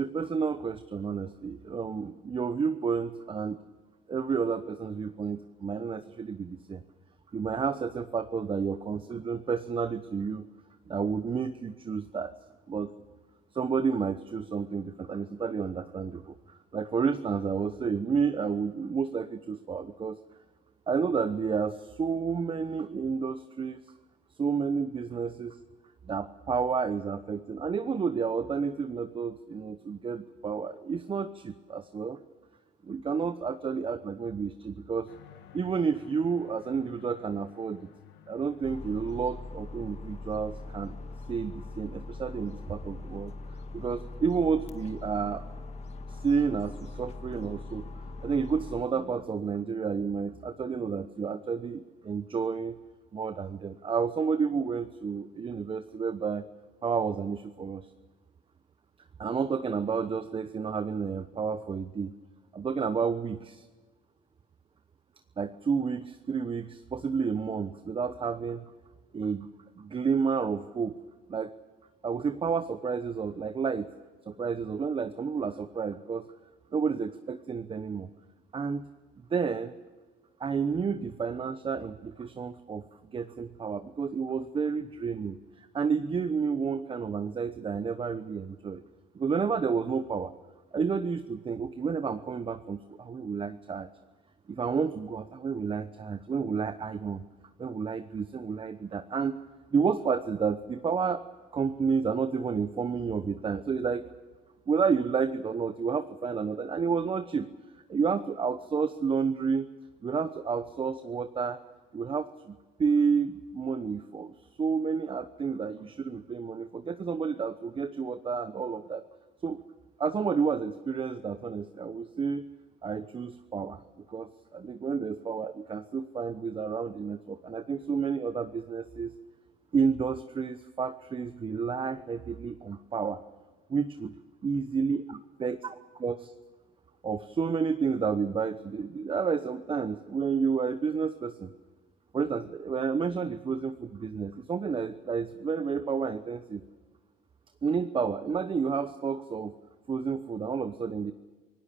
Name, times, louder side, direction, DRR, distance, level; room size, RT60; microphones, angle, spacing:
voice 1, 0.0-3.6 4.1-6.8 7.3-10.4 10.9-12.3 12.7-12.9 13.5-20.2 20.9-23.8 24.4-25.6 26.1-32.2 32.8-35.1 35.5-37.9 38.3-40.9 41.3-43.3 43.7-45.4 46.1-47.9 48.2-52.8 53.1-56.4 56.8-57.9 59.2-62.1 62.5-63.6 65.4-68.7 69.1-69.5 69.8-71.0 71.3-71.5 72.0-73.9 74.3-76.3 76.7-78.1 78.5-78.8 79.3-79.7 80.4-82.8 83.1-88.8 89.1-90.3 90.7-93.9 94.5-97.2 97.6-99.4 99.7-101.2 101.5-104.1 104.7-107.5 107.9-109.7 110.0-111.6 111.9-119.0 119.4-119.6 120.0-122.4 122.8-123.8 124.1-129.1 129.7-133.2 133.7-134.2 134.4-135.0 135.4-135.7 136.0-136.3 137.0-141.5 142.1-146.6 147.6-149.5 149.9-151.1, right 5 dB, 30° right, 10 dB, 1.0 m, -30 dB
sound 1, 35.1-40.3, left 10 dB, 80° left, 2.0 m, -55 dB
sound 2, 38.6-48.8, left 3 dB, 40° left, 1.9 m, -41 dB
28.5 x 18.0 x 7.0 m, 1.3 s
cardioid pair, 110°, 17 cm